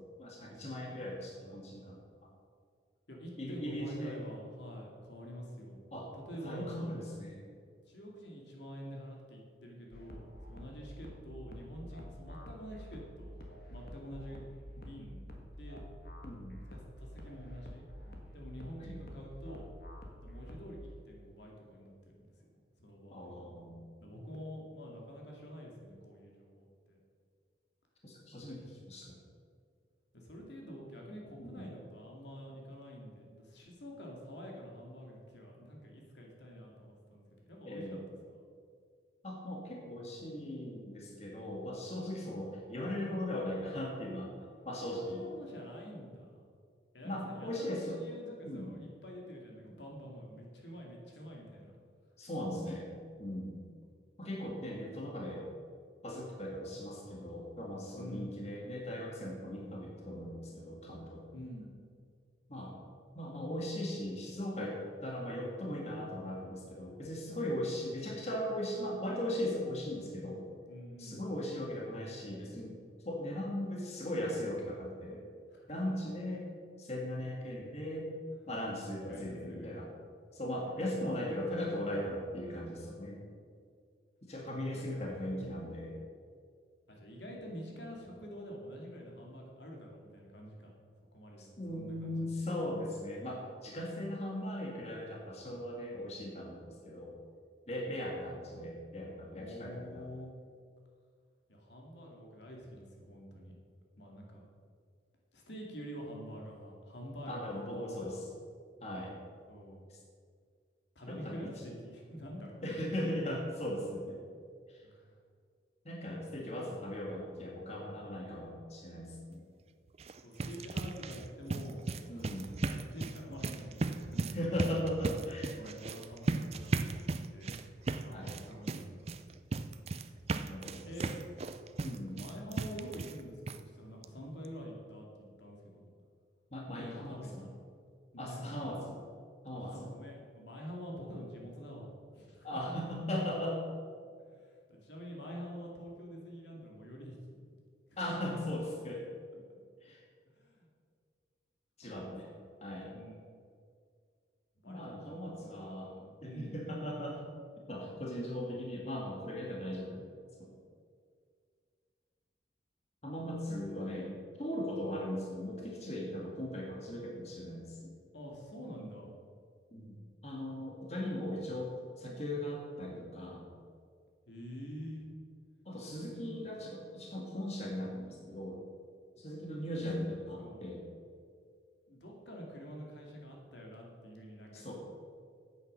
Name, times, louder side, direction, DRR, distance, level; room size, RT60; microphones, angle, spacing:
voice 1, 0.0-2.3 3.4-4.2 5.9-6.1 6.4-7.5 16.2-16.6 18.8-19.0 23.1-23.9 28.0-29.1 31.4-31.7 37.6-38.0 39.2-44.3 44.6-45.2 47.0-48.0 48.4-48.7 52.2-52.9 53.2-53.6 54.2-55.4 56.0-61.2 62.5-62.8 63.1-70.5 71.0-72.8 73.1-75.3 75.7-76.5 76.8-78.1 78.5-79.9 80.3-83.2 84.2-86.0 91.6-97.2 97.7-100.1 107.3-108.2 108.8-109.2 111.1-111.5 112.6-114.2 114.7-114.8 115.9-119.5 122.1-122.5 124.3-125.5 128.1-128.4 130.5-130.9 131.8-132.2 136.5-137.5 138.2-139.0 139.4-139.9 142.4-143.6 148.0-149.0 149.8-150.0 151.8-152.3 152.6-152.9 154.7-157.2 157.7-160.1 160.4-160.6 163.0-164.1 164.4-167.9 169.7-173.5 175.7-178.6 179.2-180.8 184.5-184.7, left 1 dB, 35° left, -1 dB, 1.9 m, -38 dB
voice 2, 3.1-5.8 6.1-7.0 7.9-13.4 13.7-14.4 14.7-15.2 15.6-15.8 16.5-17.8 18.3-19.7 20.2-22.5 22.8-23.3 24.0-27.0 30.1-38.0 38.3-38.5 44.8-46.4 46.9-51.7 58.0-58.3 61.3-61.7 70.7-71.2 75.5-75.8 78.9-79.8 80.6-81.1 81.3-81.5 84.5-85.1 87.0-90.8 91.1-92.1 99.3-100.3 101.5-103.5 104.0-104.4 105.3-108.2 109.5-109.8 111.0-112.8 114.8-115.2 120.2-121.8 122.1-124.5 125.4-127.5 128.0-129.1 130.8-131.3 132.1-135.9 136.7-137.5 138.1-138.7 139.6-142.7 144.2-147.4 147.9-148.0 149.3-149.4 149.8-149.9 150.4-150.7 151.8-152.4 152.9-153.2 154.6-155.9 156.3-156.5 168.1-169.1 174.3-175.1 180.4-180.6 181.9-184.7, equal, 80° left, -1 dB, 2.3 m, -47 dB
sound 1, 9.9-20.9, equal, 55° left, 1.8 m, -49 dB
sound 2, 119.9-133.2 133.5-133.6 134.0-134.1 134.4-134.5, right 3 dB, 35° right, 0.4 m, -37 dB
9.3 x 8.5 x 6.6 m, 2.1 s
head